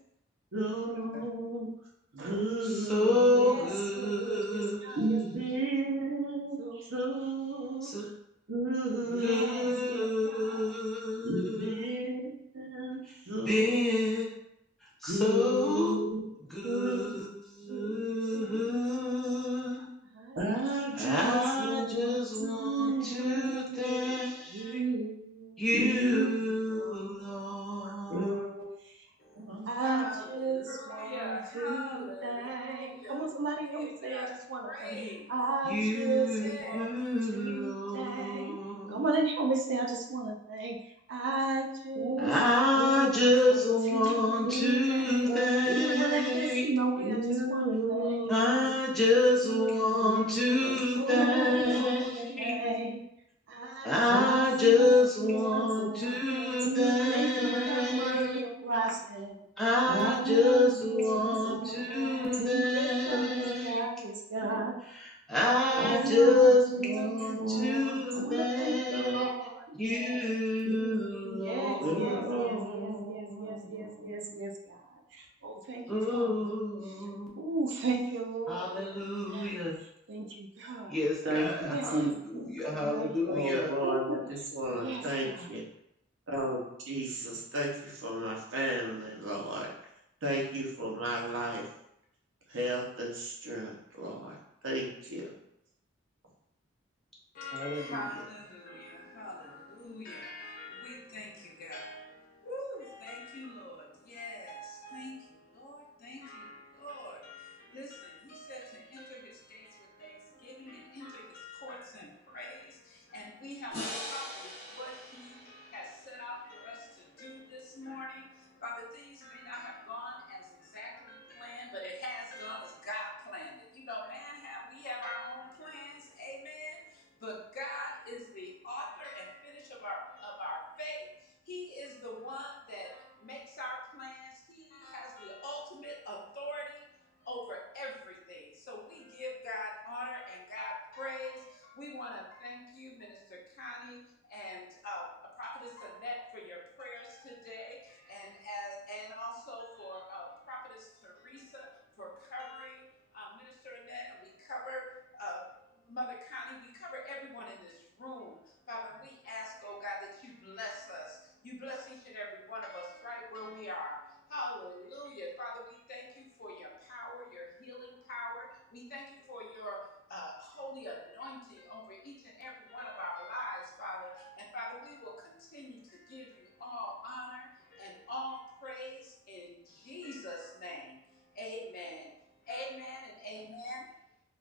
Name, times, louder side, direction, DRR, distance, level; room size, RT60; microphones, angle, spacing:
voice 1, 0.5-1.7 2.1-3.6 5.0-7.9 8.5-10.1 11.2-12.2 12.5-13.0 13.2-14.1 15.0-16.2 16.6-17.1 20.3-22.1 22.4-24.2 25.7-26.3 27.8-28.7 29.4-29.7 42.0-42.4 42.8-43.8 44.4-46.3 47.0-48.7 49.4-51.3 51.6-52.7 54.1-54.9 55.2-56.2 56.6-59.0 59.9-61.8 62.4-62.8 63.0-63.6 64.4-64.6 65.8-68.5 68.9-69.2 70.6-71.4 71.8-74.3 81.2-82.4 83.3-85.6 86.3-89.7 90.2-91.7 92.5-94.4 94.6-95.3, right 2 dB, 80° right, -2 dB, 0.8 m, -34 dB
voice 2, 2.6-5.0 7.8-8.1 9.2-11.9 13.5-14.3 15.0-16.0 16.5-19.9 20.9-24.8 25.6-28.4 34.9-35.2 35.6-39.0 42.2-46.7 48.3-52.6 53.8-58.4 59.6-63.9 64.9-69.3 69.8-72.6 75.9-77.3 78.5-79.8 80.9-83.7 97.5-98.0, left 2 dB, ahead, -6 dB, 0.7 m, -29 dB
voice 3, 3.3-5.2 6.6-6.8 9.1-10.7 17.6-19.0 20.1-20.4 20.8-20.9 22.8-23.6 24.5-25.6 26.7-27.4 29.7-34.9 35.3-36.9 37.3-38.5 38.9-40.8 41.1-42.3 42.6-42.9 43.9-44.4 44.8-45.3 45.7-47.2 47.5-48.3 50.9-53.0 53.5-54.4 55.6-55.9 56.3-56.7 57.1-59.4 61.1-64.8 65.7-66.0 66.3-66.5 67.0-70.3 71.4-76.5 77.4-79.5 80.1-80.9 81.7-81.9 82.3-83.1 83.8-84.3 84.8-85.5, right 3 dB, 65° right, 3 dB, 0.4 m, -35 dB
voice 4, 29.2-33.3 33.6-35.3 36.3-36.9 97.3-144.0 144.3-183.8, left 1 dB, 50° left, -2 dB, 0.7 m, -43 dB
sound 1, 113.7-116.9, left 1 dB, 30° left, 1.2 m, -43 dB
3.4 x 2.4 x 2.5 m, 0.79 s
head